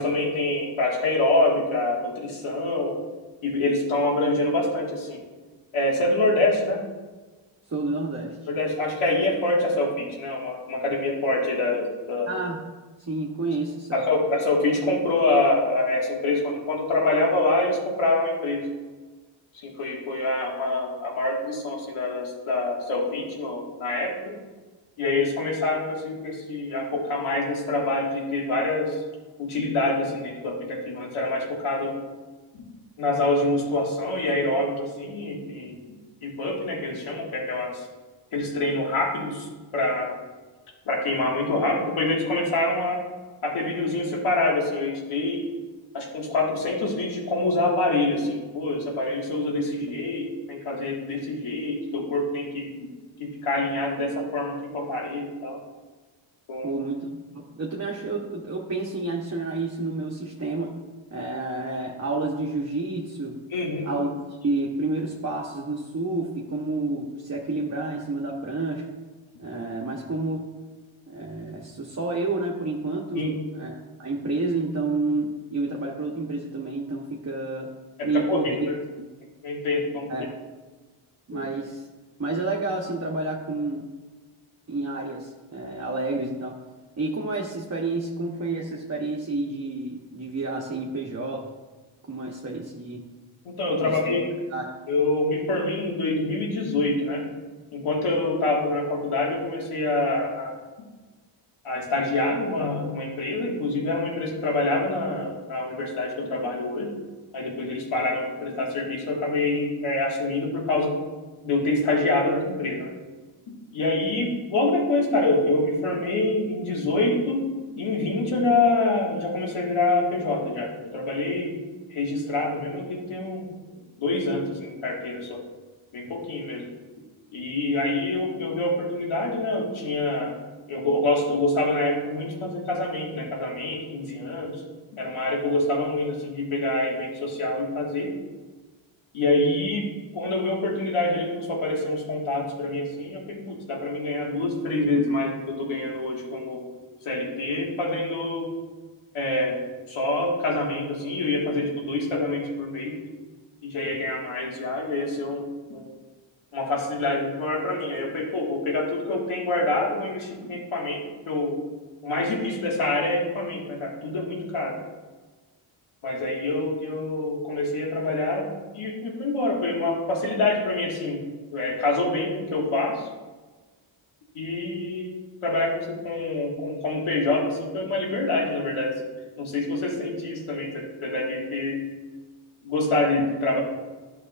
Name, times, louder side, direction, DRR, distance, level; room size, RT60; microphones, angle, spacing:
voice 1, 0.0-3.0 3.4-5.2 5.7-6.8 8.5-12.4 13.9-18.7 19.5-24.4 25.0-29.0 29.4-32.0 33.0-35.8 36.2-37.9 38.3-39.5 39.7-40.2 40.9-43.0 43.4-45.4 45.9-52.9 53.2-55.6 56.5-56.8 63.5-63.9 73.2-73.3 78.0-78.7 79.4-80.1 81.3-81.4 93.5-94.3 94.9-97.3 97.7-100.6 101.6-106.9 107.3-111.0 111.4-112.9 113.7-121.6 121.9-123.5 124.0-125.4 125.9-126.6 127.3-130.3 130.7-134.6 134.9-138.1 139.1-146.7 147.1-148.5 149.1-149.6 149.9-153.0 153.6-155.9 156.5-161.6 162.0-164.8 166.0-168.5 168.7-171.2 171.5-173.1 174.4-175.1 175.4-179.0 179.4-181.8 182.6-183.6, left 2 dB, 85° left, -1 dB, 2.0 m, -26 dB
voice 2, 7.7-8.4 12.3-12.6 13.0-14.1 56.6-60.8 61.1-63.4 63.8-68.9 69.4-70.5 71.1-77.8 78.0-78.7 79.0-79.1 80.1-80.3 81.3-81.9 82.2-83.9 84.7-86.6 87.0-91.5 92.1-93.1 93.8-94.2 94.5-94.8, right 2 dB, 30° right, -2 dB, 1.2 m, -30 dB
11.5 x 6.5 x 2.5 m, 1.3 s
cardioid pair, 75°, 49 cm